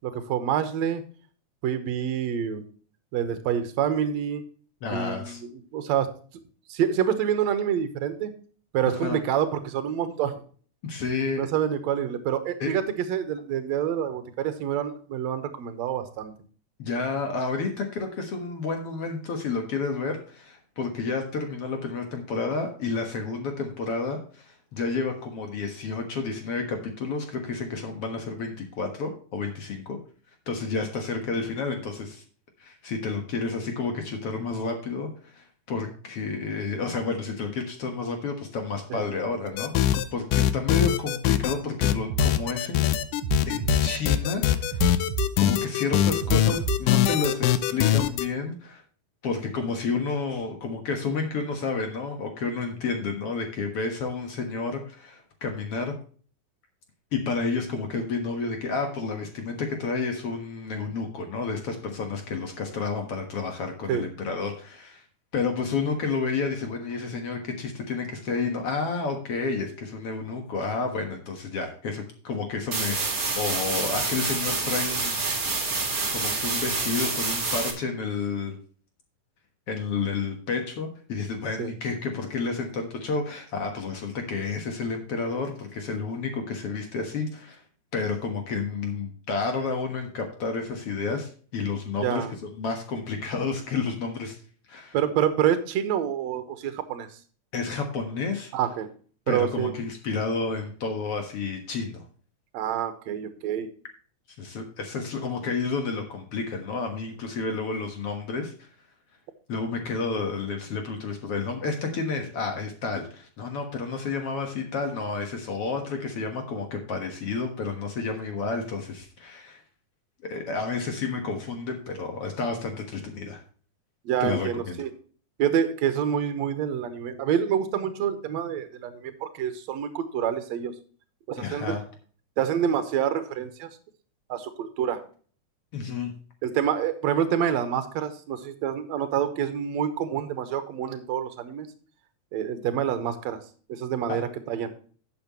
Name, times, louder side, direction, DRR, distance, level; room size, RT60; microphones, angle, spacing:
voice 1, 0.0-1.0 1.6-2.6 3.1-4.4 4.9-6.1 6.7-8.3 8.7-10.4 11.4-12.8 13.1-16.3 38.9-39.0 63.9-64.0 81.6-81.7 92.0-92.3 94.9-97.1 98.5-98.9 99.3-99.7 102.5-103.7 124.1-124.9 125.4-130.7 131.3-131.7 132.4-133.7 134.3-135.0 136.4-141.7 142.3-143.4 143.7-144.7, right 9 dB, 65° right, 10 dB, 2.2 m, -27 dB
voice 2, 4.8-5.4 9.0-9.2 10.8-11.5 12.6-12.7 16.8-30.0 30.5-32.2 32.6-42.9 43.5-44.8 45.4-48.8 49.2-56.0 57.1-65.0 65.3-75.2 76.1-78.6 79.7-87.6 87.9-94.4 94.7-95.0 97.5-98.5 99.3-102.1 104.4-108.7 109.5-119.6 120.3-123.4 124.2-124.8 131.4-131.8 135.7-136.1 144.1-144.2, left 4 dB, 55° left, 4 dB, 2.0 m, -30 dB
sound 1, 39.6-40.0 40.3-41.5 41.8-48.3, left 12 dB, 85° left, 2.3 m, -22 dB
sound 2, 42.1-42.3 43.2-43.8 44.7-45.3 46.2-46.8, right 4 dB, 80° right, 2.4 m, -27 dB
sound 3, 72.7-77.7, right 3 dB, 30° right, 2.1 m, -27 dB
11.5 x 7.9 x 3.0 m, 0.42 s
omnidirectional pair, 3.7 m